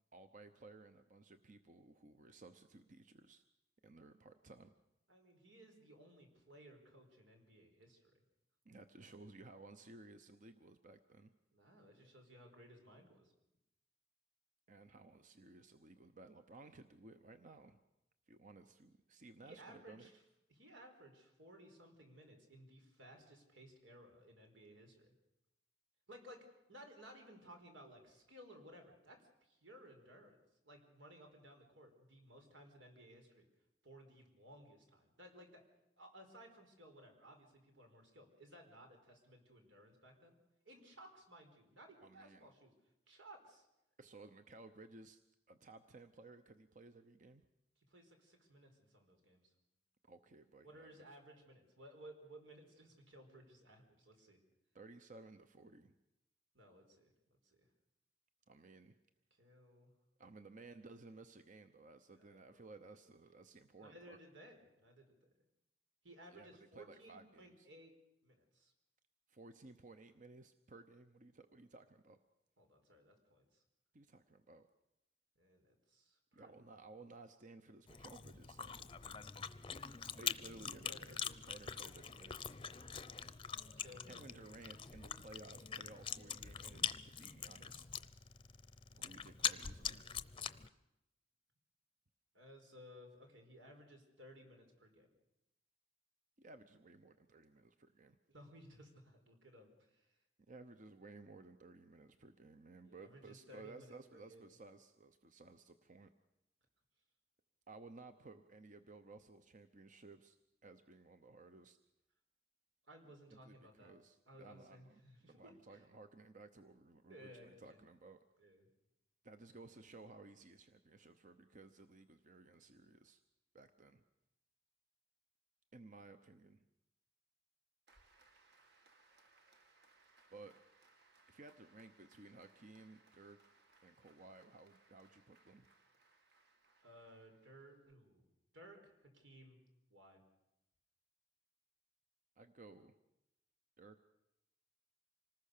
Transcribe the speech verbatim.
all-white player and a bunch of people who were substitute teachers and they're part-time. I mean, he is the only player coach in N B A history. That just shows you how unserious the league was back then. Nah, that just shows you how great his mind was. And how unserious the league was back. LeBron could do it right now if he wanted to. Steve Nash could have done it. He averaged forty-something minutes in the fastest-paced era in N B A history. Like, like not not even talking about like skill or whatever. That's pure endurance. Like running up and down the court the most times in N B A history for the longest time. That like that. Aside from skill, whatever. Obviously, people are more skilled. Is that not a testament to endurance back then? In Chucks, mind you, not even oh, basketball shoes. Chucks. So is Mikal Bridges a top ten player because he plays every game? He plays like six minutes in some of those games. Okay, but what are his average minutes? What what what minutes does Mikal Bridges average? Let's see. Thirty-seven to forty. No, let's see. Let's see. I mean, Mikal. I mean, the man doesn't miss a game though. That's the thing. I feel like that's the that's the important part. Neither did they. Neither did they. He averages yeah, fourteen point eight minutes. fourteen point eight minutes per game. What are you ta- What are you talking about? Hold on, sorry, that's points. What are you talking about? Minutes. I will not. I will not stand for this. Mikal Bridges. They literally are Kevin Durant in the playoffs play all forty-eight minutes. To be honest, we did quite easily. As of okay, he averages thirty minutes per game. He averages way more than thirty minutes per game. No, he does not. Look it up. He averages way more than thirty minutes per game, man. But, but, but that's that's that's, that's besides that's besides the point. I would not put any of Bill Russell's championships as being one of the hardest. I wasn't talking about that. I was I'm, saying. I'm, I'm talking, harkening back to what we were yeah, originally yeah, talking yeah. about. Yeah. That just goes to show how easy his championships were because the league was very unserious back then. In my opinion. But if you had to rank between Hakeem, Dirk, and Kawhi, how how would you put them? Uh, Dirk, Dirk, Hakeem, Kawhi. I'd go Dirk,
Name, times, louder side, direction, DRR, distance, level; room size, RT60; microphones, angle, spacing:
voice 1, 0.1-3.4 3.8-4.7 8.6-11.3 14.7-17.8 18.3-20.1 42.0-42.5 44.0-45.2 45.5-47.5 50.0-51.2 54.7-55.9 58.5-59.0 60.2-64.2 66.3-67.7 69.3-72.2 73.9-74.7 76.3-78.9 80.0-82.4 84.1-87.9 88.9-90.1 96.4-98.2 100.5-106.1 107.7-111.8 113.4-115.0 115.3-118.2 119.2-123.2 123.5-124.0 125.7-126.7 130.3-130.6 131.3-133.4 133.8-135.7 142.4-142.9 143.8-144.0, right 3 dB, 45° right, 9 dB, 0.9 m, -57 dB
voice 2, 5.1-8.2 11.5-13.3 19.4-20.2 20.5-25.1 26.1-30.4 30.6-33.4 33.8-35.6 36.0-40.3 40.6-42.7 43.1-43.7 47.9-49.5 50.6-54.4 56.5-57.1 57.4-57.7 59.4-59.9 62.1-62.7 63.8-65.3 66.0-67.9 68.2-68.7 72.6-73.6 75.3-76.5 80.5-81.4 83.6-84.6 92.3-95.1 98.3-100.2 102.8-104.4 112.9-114.0 114.3-115.8 117.1-117.8 118.4-118.7 136.8-138.3 138.5-139.6 139.9-140.2, equal, 85° right, 4 dB, 4.9 m, -59 dB
Chewing mastication, 77.9-90.7, left 7 dB, 30° left, 0.7 m, -44 dB
Applause, 127.9-137.9, right 3 dB, 60° right, 2.3 m, -70 dB
26.5 x 19.5 x 6.7 m, 0.89 s
head